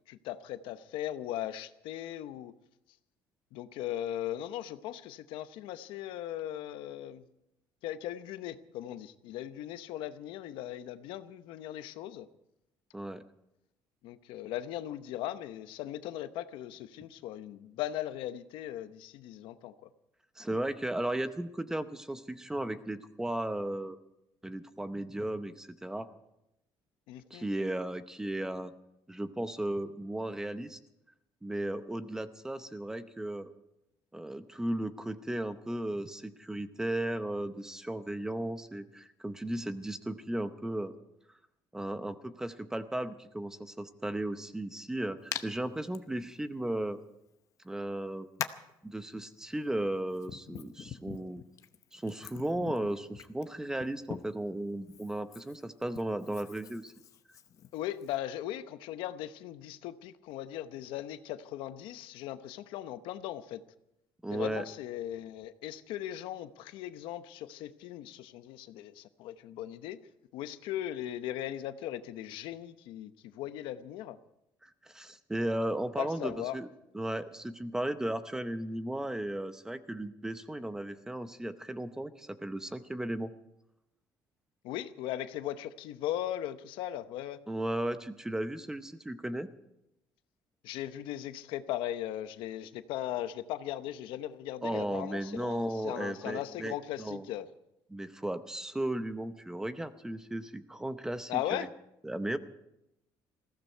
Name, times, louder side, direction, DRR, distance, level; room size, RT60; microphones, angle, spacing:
voice 1, 0.1-2.5 3.5-7.2 7.8-12.3 14.0-19.9 27.1-27.5 57.7-63.6 64.3-70.0 70.3-74.2 76.0-76.6 84.6-87.4 90.6-97.5 101.3-101.7, left 12 dB, 80° left, 11 dB, 0.9 m, -38 dB
voice 2, 20.4-24.0 24.4-26.1 27.3-28.7 29.1-30.8 31.4-33.5 34.1-40.9 41.7-47.0 47.6-48.3 48.8-51.4 51.9-56.9 64.2-64.6 74.6-76.7 76.9-83.3 87.5-89.5 94.6-96.7 97.0-97.2 97.9-101.7 102.0-102.4, right 1 dB, 5° right, 11 dB, 0.7 m, -35 dB
Hands, 45.3-45.5 45.9-46.0 47.3-47.4 48.4-48.7 49.6-54.5 54.9-58.2, left 9 dB, 40° left, 0.8 m, -43 dB
20.5 x 15.5 x 4.5 m, 0.84 s
cardioid pair, 160°, 8 cm